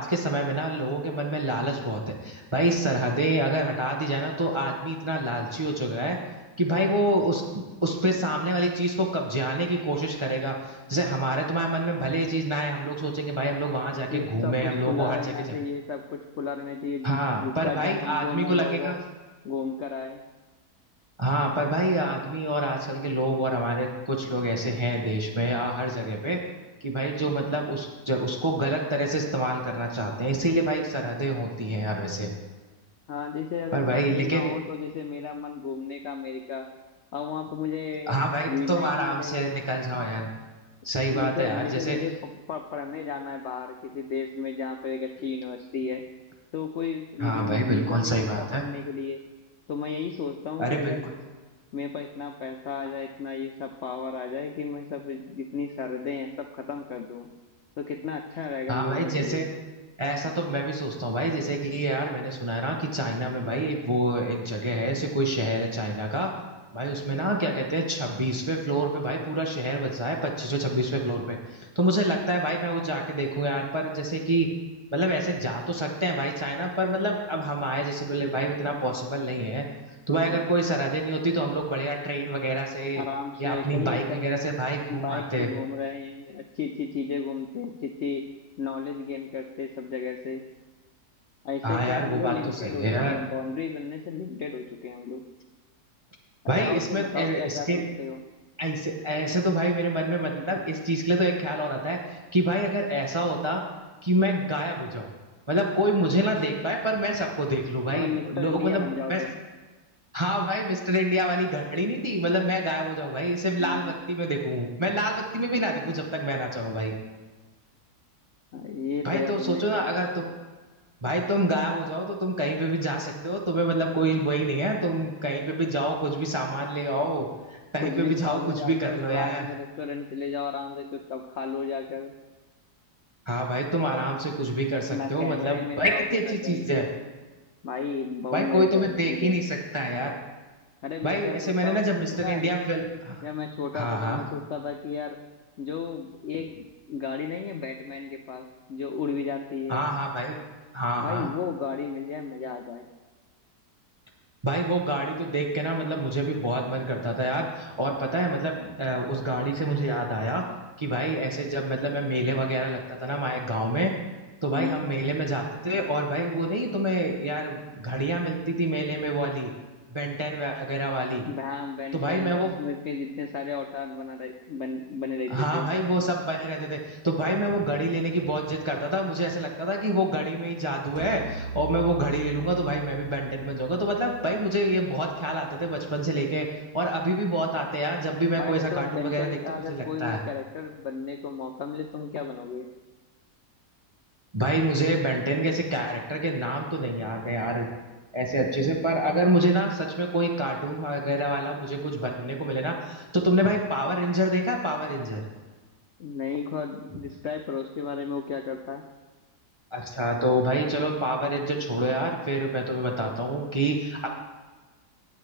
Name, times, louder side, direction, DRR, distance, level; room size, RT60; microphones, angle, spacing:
voice 1, 0.0-6.2 6.6-15.3 17.0-19.0 21.2-26.4 26.8-32.4 33.7-34.5 38.1-40.3 40.8-42.0 47.2-48.6 50.6-51.1 58.7-59.5 60.0-66.3 66.7-74.5 74.9-79.6 80.1-83.0 83.4-85.5 91.6-93.2 96.5-97.9 98.6-103.6 104.0-105.1 105.5-109.2 110.1-117.0 119.0-120.3 121.0-129.5 133.3-136.9 138.3-140.2 141.0-143.2 143.7-144.2 149.7-150.4 150.7-151.3 154.4-160.4 160.8-163.9 164.4-169.5 169.9-171.2 171.9-172.5 175.3-189.4 189.7-190.2 194.3-197.7 198.1-205.2 209.7-214.1, right 1 dB, 25° right, 0 dB, 0.6 m, -27 dB
voice 2, 14.1-18.9 19.4-20.2 33.1-36.7 37.1-39.5 41.1-46.1 46.5-49.2 49.7-51.1 51.7-57.3 57.8-59.5 80.3-80.4 83.0-84.3 84.9-88.3 88.6-90.5 91.4-95.2 96.6-98.2 107.9-109.4 113.6-113.9 118.5-119.8 127.8-132.1 134.9-136.9 137.6-139.4 140.8-142.5 143.2-145.2 145.6-149.8 151.0-152.9 164.5-164.9 171.2-175.7 188.4-192.7 206.0-208.9, left 6 dB, 65° left, 5 dB, 0.6 m, -33 dB
sound 1, 181.0-186.4, equal, 75° right, 1.6 m, -39 dB
18.0 x 6.6 x 3.3 m, 1.3 s
omnidirectional pair, 1.7 m